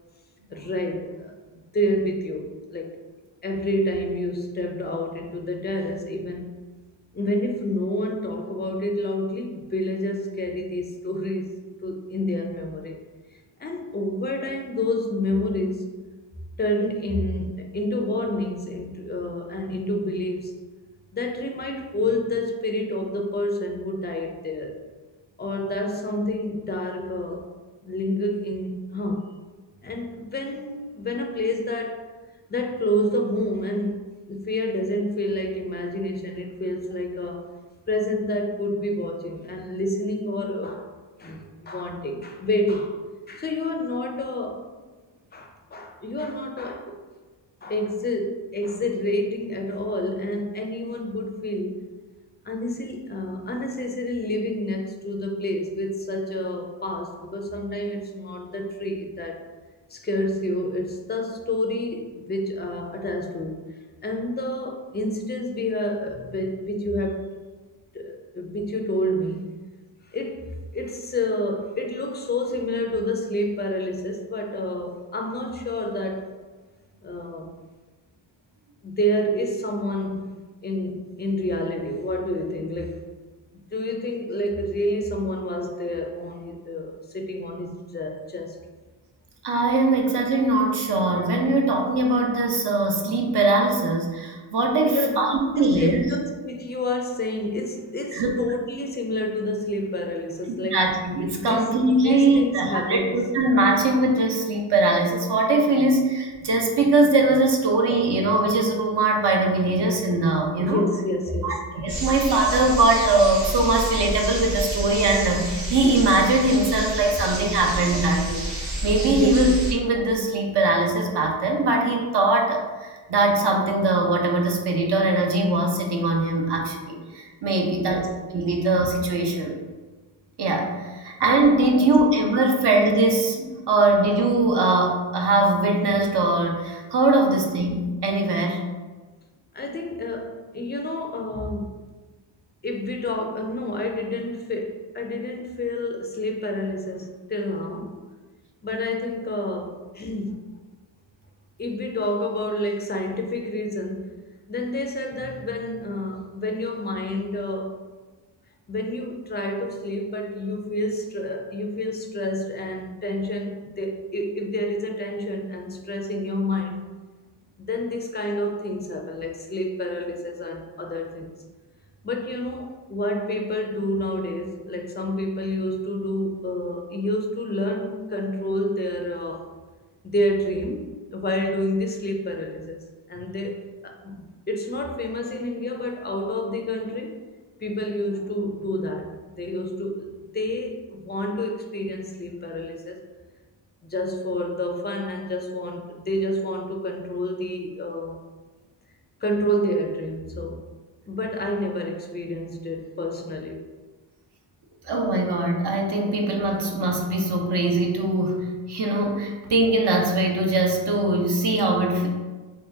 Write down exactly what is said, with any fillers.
right there with you. Like every time you stepped out into the terrace, even when if no one talk about it loudly, villagers carry these stories to in their memory, and over time those memories turn in into warnings into, uh, and into beliefs that remind hold the spirit of the person who died there, or that something darker linger in huh. And when when a place that that close the home, and fear doesn't feel like imagination, it feels like a presence that could be watching and listening, or uh, wanting waiting. So you are not uh, you are not uh, exa- exaggerating at all, and anyone would feel unnecessarily, uh, unnecessarily living next to the place with such a past, because sometimes it's not the tree that scares you, it's the story which uh, attached to it, and the incidents we have, which you have which you told me. It it's uh, it looks so similar to the sleep paralysis, but uh, I'm not sure that uh, there is someone in in reality. What do you think? Like, do you think like really someone was there on his, uh, sitting on his che- chest? I am exactly not sure. When you're talking about this uh, sleep paralysis, what if The, I the feel symptoms which you are saying, it's it's totally similar to the sleep paralysis. Like exactly, it's this these completely things one hundred happens. percent matching with this sleep paralysis. What I feel is just because there was a story, you know, which is rumored by the villagers in the, you know, Yes, yes, yes. yes, my father got uh, so much relatable with the story, and uh, he imagined himself like something happened that day. Maybe he was Yes. sitting with the sleep paralysis back then, but he thought that something, the whatever the spirit or energy was sitting on him actually. Maybe that's maybe the situation. Yeah. And did you ever felt this, or did you uh, have witnessed or heard of this thing anywhere? I think uh, you know. Um, if we talk, uh, no, I didn't feel I didn't feel sleep paralysis till now, but I think uh, if we talk about like scientific reason, then they said that when uh, when your mind uh, when you try to sleep but you feel stre- you feel stressed and tension, they, if, if there is a tension and stress in your mind, then this kind of things happen like sleep paralysis and other things. But you know what people do nowadays, like some people used to do uh, used to learn control their uh, their dream while doing the sleep paralysis, and they uh, it's not famous in India, but out of the country people used to do that. They used to they want to experience sleep paralysis just for the fun, and just want they just want to control the uh, control their dream. So, but I never experienced it personally. Oh my God, I think people must must be so crazy to, you know, think in that way to just to see how it feels.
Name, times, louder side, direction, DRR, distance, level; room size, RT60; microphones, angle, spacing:
voice 1, 0.5-1.4 1.7-2.9 3.4-6.6 7.1-11.5 11.8-13.0 13.6-16.0 16.6-20.5 21.1-24.7 25.4-27.5 27.8-29.3 29.8-32.2 32.5-37.5 37.9-40.9 41.2-43.0 43.3-44.7 45.3-47.0 47.6-51.9 52.5-59.5 59.9-63.7 64.0-67.4 67.9-69.5 70.1-76.3 77.0-77.5 78.8-83.1 83.7-88.6 94.8-100.9 101.5-101.8 102.0-103.2 110.6-111.6 119.1-119.3 127.6-128.1 131.7-131.9 137.3-137.4 139.5-141.9 142.6-148.0 148.6-150.5 151.6-154.1 154.5-157.8 158.7-166.9 167.6-171.3 172.0-179.5 180.0-180.9 181.1-182.8 183.1-187.2 187.6-193.0 193.8-198.2 199.2-200.6 201.1-203.6, left 1 dB, 25° left, 3 dB, 0.4 m, -28 dB
voice 2, 89.4-96.1 98.1-98.6 100.7-110.8 111.4-111.6 111.8-128.0 128.3-129.6 130.4-138.6 204.9-212.1, right 2 dB, 55° right, 2 dB, 0.7 m, -21 dB
sound 1, 111.9-119.7, equal, 35° right, 1.1 m, -29 dB
3.6 x 3.1 x 2.7 m, 1.3 s
wide cardioid pair, 100°, 47 cm